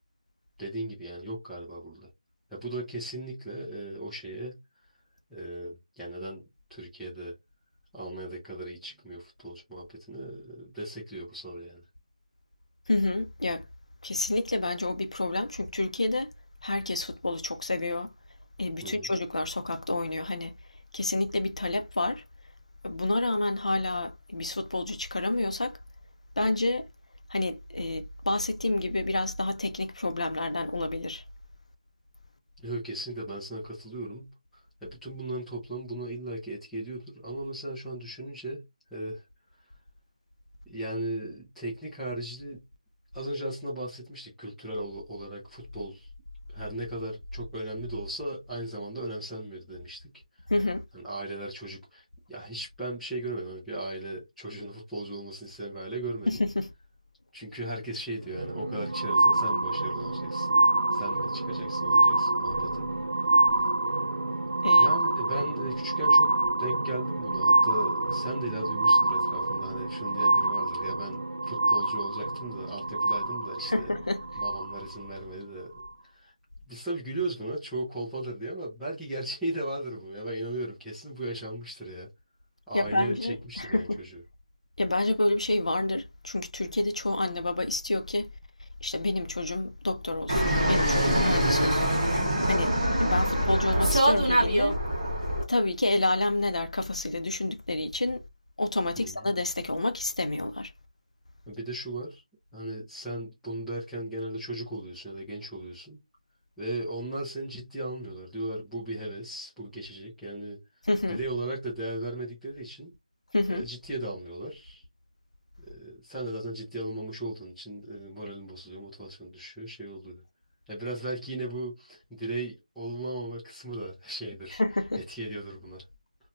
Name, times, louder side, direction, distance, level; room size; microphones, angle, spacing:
voice 1, 0.6-2.1 2.5-4.6 5.3-6.4 6.7-7.3 7.9-11.8 18.8-19.1 32.6-34.3 34.8-38.6 38.9-39.2 40.7-42.6 43.1-46.1 46.5-50.2 50.9-52.0 52.3-56.4 57.3-60.5 60.9-62.9 64.7-66.3 66.6-73.9 74.4-75.8 76.1-76.3 76.7-82.1 82.7-84.2 99.0-99.3 101.5-102.2 102.5-106.0 106.6-110.6 111.1-112.9 113.5-114.8 115.6-120.2 120.7-124.6 125.1-125.8, right 1 dB, ahead, 0.3 m, -37 dB
voice 2, 12.9-13.6 14.0-16.3 16.6-18.1 18.6-20.6 20.9-22.2 22.8-25.8 26.4-26.9 27.3-31.2 50.5-50.8 56.3-56.7 64.6-64.9 73.7-74.2 82.7-84.0 84.8-88.3 88.8-91.8 92.4-92.7 93.0-94.8 95.5-98.2 98.6-100.7 110.9-111.2 113.3-113.7 124.6-125.0, left 2 dB, 60° left, 0.5 m, -28 dB
sound 1, 58.2-75.1 75.8-75.9, right 2 dB, 85° right, 0.4 m, -26 dB
Fixed-wing aircraft airplane, 90.3-95.4, right 1 dB, 20° right, 1.1 m, -24 dB
2.6 x 2.2 x 2.8 m
figure-of-eight pair, 180°, 4 cm